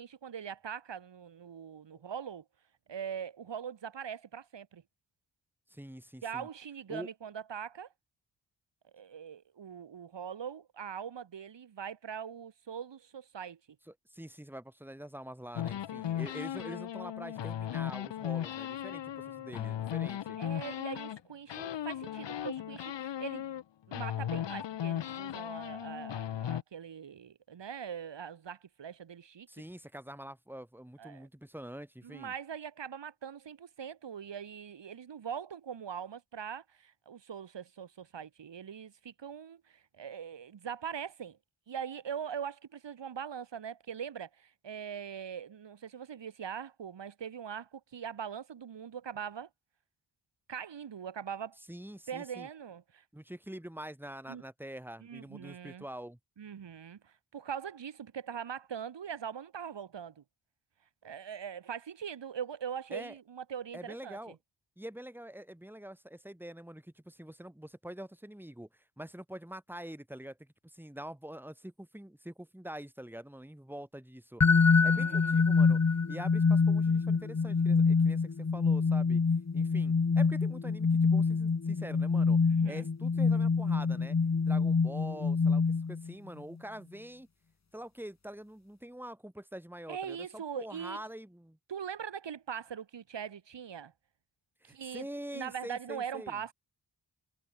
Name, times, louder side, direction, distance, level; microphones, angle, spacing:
voice 1, 0.0-2.4 2.9-4.8 6.2-7.9 8.9-13.6 20.4-23.5 23.9-29.5 31.0-31.3 32.0-41.4 41.7-49.5 50.5-51.6 52.1-53.0 54.3-54.4 55.0-55.8 56.4-60.2 61.0-64.4 74.8-75.4 82.5-82.9 89.9-91.0 91.7-93.9 94.6-95.1 95.3-96.5, right 8 dB, 80° right, 8.0 m, -42 dB
voice 2, 5.7-6.5 6.9-7.1 13.9-20.4 29.5-32.3 51.7-52.5 53.1-56.2 62.9-63.1 63.7-64.3 64.8-75.8 76.1-79.2 79.5-82.4 82.7-84.2 84.4-85.6 85.9-87.3 87.7-91.6 94.6-96.4, right 1 dB, 5° right, 6.4 m, -45 dB
sound 1, 15.6-21.2 21.5-23.6 23.9-26.6, left 10 dB, 85° left, 1.4 m, -37 dB
sound 2, 74.4-86.1, left 4 dB, 40° left, 2.7 m, -26 dB
cardioid pair, 70°, 43 cm